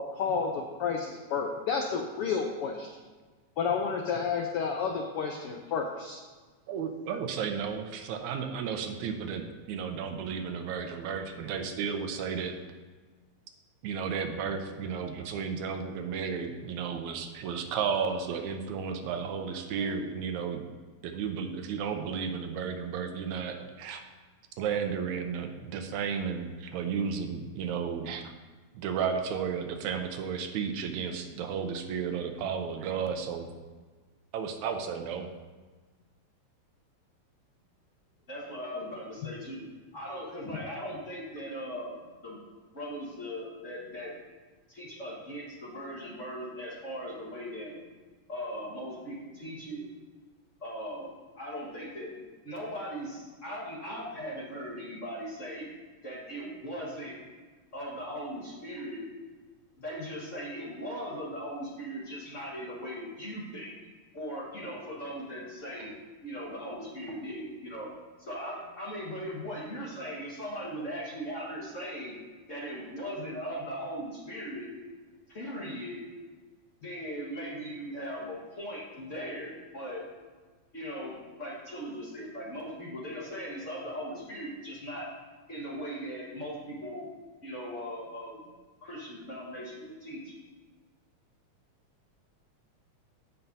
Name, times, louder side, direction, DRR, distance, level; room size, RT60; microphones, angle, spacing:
voice 1, 0.0-2.9 3.6-6.2 40.4-40.6, left 5 dB, 85° left, 2 dB, 1.2 m, -31 dB
voice 2, 6.7-12.5 13.8-20.6 21.0-24.0 24.6-28.3 28.8-33.5 34.3-35.3, right 6 dB, 80° right, 5 dB, 2.1 m, -33 dB
voice 3, 38.3-39.7 39.9-44.1 44.7-47.9 48.3-50.0 50.6-55.7 56.0-57.2 57.7-59.1 59.8-63.7 64.1-65.9 66.2-67.9 68.2-72.2 72.5-74.7 75.3-76.0 76.8-80.0 80.7-85.1 85.5-87.0 87.4-88.5 88.8-90.3, equal, 35° left, -5 dB, 1.3 m, -39 dB
16.0 x 5.5 x 2.7 m, 1.4 s
omnidirectional pair, 3.3 m